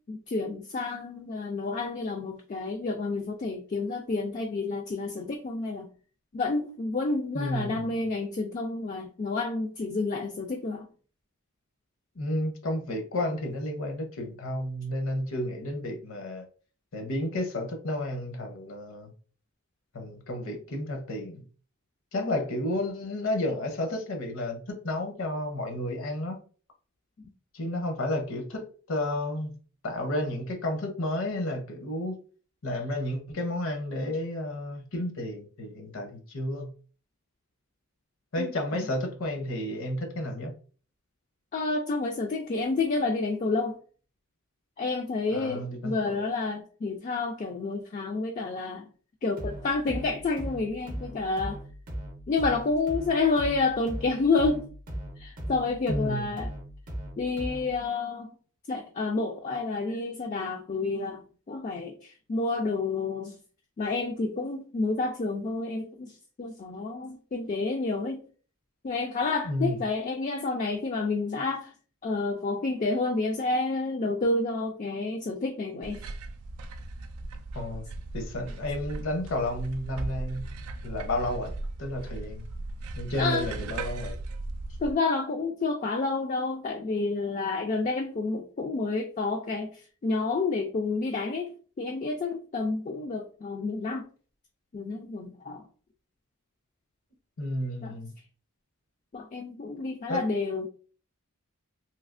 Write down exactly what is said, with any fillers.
chuyển sang ờ, nấu ăn như là một cái việc mà mình có thể kiếm ra tiền thay vì là chỉ là sở thích không, hay là vẫn vẫn rất là đam mê Ừm, ngành truyền thông và nấu ăn chỉ dừng lại ở sở thích thôi ạ? ừm, công việc của anh thì nó liên quan đến truyền thông nên anh chưa nghĩ đến việc mà để biến cái sở thích nấu ăn thành ờ, thành công việc kiếm ra tiền. Chắc là kiểu nó dừng ở sở thích cái việc là thích nấu cho mọi người ăn á, chứ nó không phải là kiểu thích ờ, tạo ra những cái công thức mới hay là kiểu làm ra những cái món ăn để ờ, kiếm tiền thì hiện tại thì chưa. Thế trong mấy sở thích của em thì em thích cái nào nhất? Ờ, trong cái sở thích thì em thích nhất là đi đánh cầu lông. Em thấy À, đi đánh vừa đó cầu. là thể thao kiểu đối kháng, với cả là kiểu tăng tính cạnh tranh cho mình ấy, với cả là nhưng mà nó cũng sẽ hơi ờ, tốn kém hơn so với việc Ừ. là đi ờ, chạy à, bộ hay là đi xe đạp, bởi vì là cũng phải mua đồ, mà em thì cũng mới ra trường thôi, em cũng chưa có kinh tế nhiều ấy, nhưng mà em khá là thích Ừ. đấy. Em nghĩ là sau này khi mà mình đã ờ, có kinh tế hơn thì em sẽ đầu tư cho cái sở thích này của em. Ồ, thì sao, em đánh cầu lông năm nay là bao lâu rồi? Tức là thời gian em chơi em À, là được bao lâu rồi? thực ra nó cũng chưa quá lâu đâu, tại vì là gần đây em cũng cũng mới có cái nhóm để cùng đi đánh ấy, thì em nghĩ chắc tầm cũng được uh, một năm, một năm rồi. Dạ. Ừ. Bọn em cũng đi khá là Thế đều.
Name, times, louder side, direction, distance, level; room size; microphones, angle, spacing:
voice 1, 0.1-5.9 6.3-10.9 38.4-38.5 41.5-43.8 44.8-48.9 49.2-51.6 52.3-54.7 55.2-56.5 57.2-58.3 58.7-63.4 63.8-68.2 68.8-71.7 72.0-76.1 83.2-83.5 84.8-94.1 94.7-95.6 97.8-97.9 99.1-100.7, left 3 dB, 35° left, 0.3 m, -29 dB
voice 2, 7.3-8.0 12.1-16.5 16.9-19.1 19.9-21.5 22.1-26.4 27.5-29.5 29.8-32.2 32.6-36.7 38.3-40.5 45.3-46.2 55.9-56.3 69.4-69.8 77.5-77.9 78.1-80.5 80.8-81.5 81.8-82.4 83.0-84.1 97.4-98.1 100.1-100.2, left 1 dB, 65° left, 0.7 m, -31 dB
sound 1, 49.4-57.9, equal, 40° right, 0.6 m, -38 dB
sound 2, 75.8-84.9, right 2 dB, 85° right, 0.4 m, -37 dB
3.2 x 2.7 x 2.4 m
head